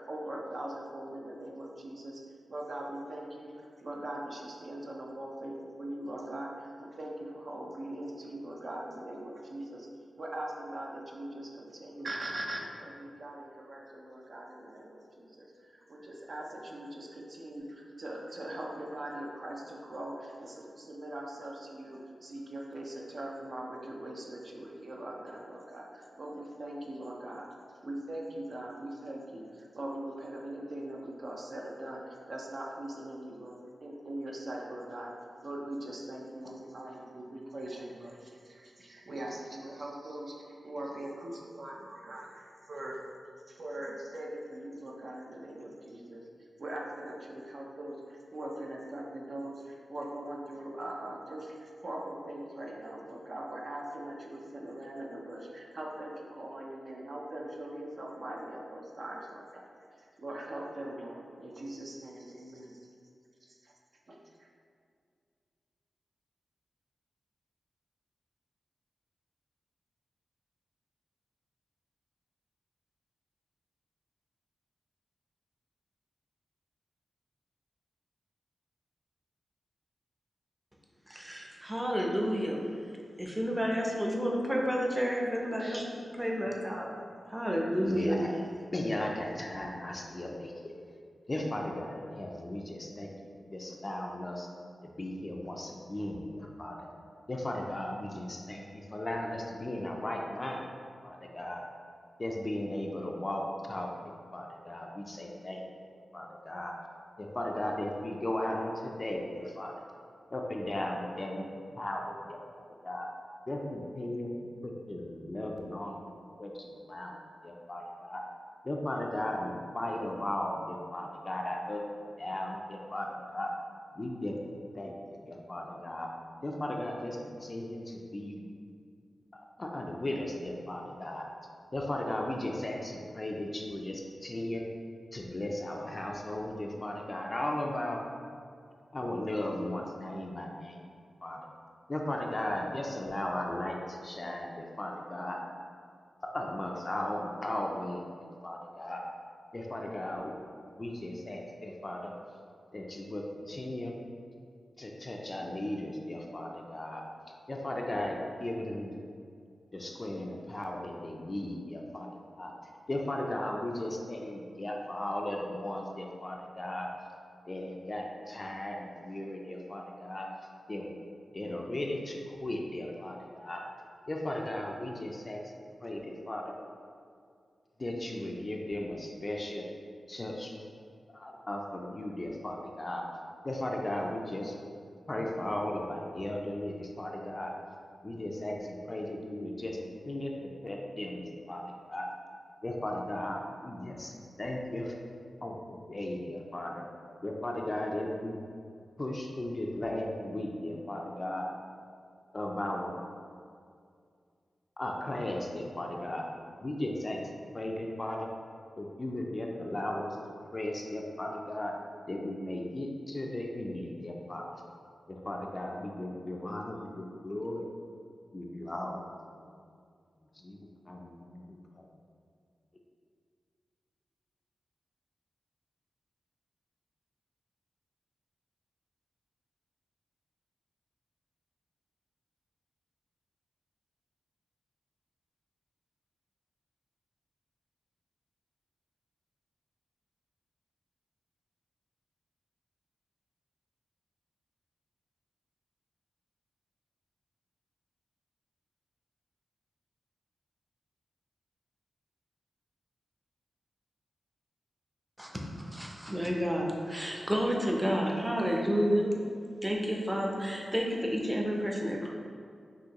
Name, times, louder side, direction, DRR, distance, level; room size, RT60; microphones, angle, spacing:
voice 1, 0.1-2.2 2.5-9.9 10.2-27.4 27.8-33.6 33.8-35.1 35.4-43.0 43.5-46.2 46.6-59.6 60.0-62.9 63.4-63.7 64.1-64.5, right 1 dB, 50° right, -1 dB, 0.6 m, -41 dB
voice 2, 81.1-82.6 83.2-87.0 87.3-88.2 255.2-259.1 259.6-262.1, equal, 10° right, -1 dB, 0.6 m, -30 dB
voice 3, 87.8-88.3 88.7-90.7 91.3-93.1 93.5-94.5 94.8-96.9 97.3-100.7 101.0-101.6 102.2-105.6 106.1-106.8 107.2-109.7 110.3-113.1 113.5-114.3 114.6-116.0 116.4-117.2 117.4-118.3 118.6-121.8 122.2-123.5 123.9-126.1 126.4-128.5 129.3-131.3 131.7-134.6 135.1-138.0 138.9-140.8 141.2-141.4 141.9-145.4 146.2-148.1 148.4-149.0 149.5-150.4 150.7-152.1 152.7-153.9 154.8-157.0 157.5-159.0 159.7-162.1 162.4-162.5 162.9-166.9 167.5-170.3 170.7-170.9 171.3-173.6 174.1-175.5 175.8-176.5 177.8-179.7 180.1-180.6 181.1-183.1 183.4-184.5 185.1-187.5 188.0-192.1 192.6-194.9 195.4-196.8 197.2-198.4 199.0-201.5 202.3-202.9 204.8-206.3 206.6-208.3 208.7-210.2 210.5-211.8 212.1-214.6 215.1-217.6 218.3-219.5 220.4-221.9, left 1 dB, 30° left, 0 dB, 0.4 m, -36 dB
6.1 x 2.8 x 2.9 m, 2.2 s
wide cardioid pair, 110°, 0 cm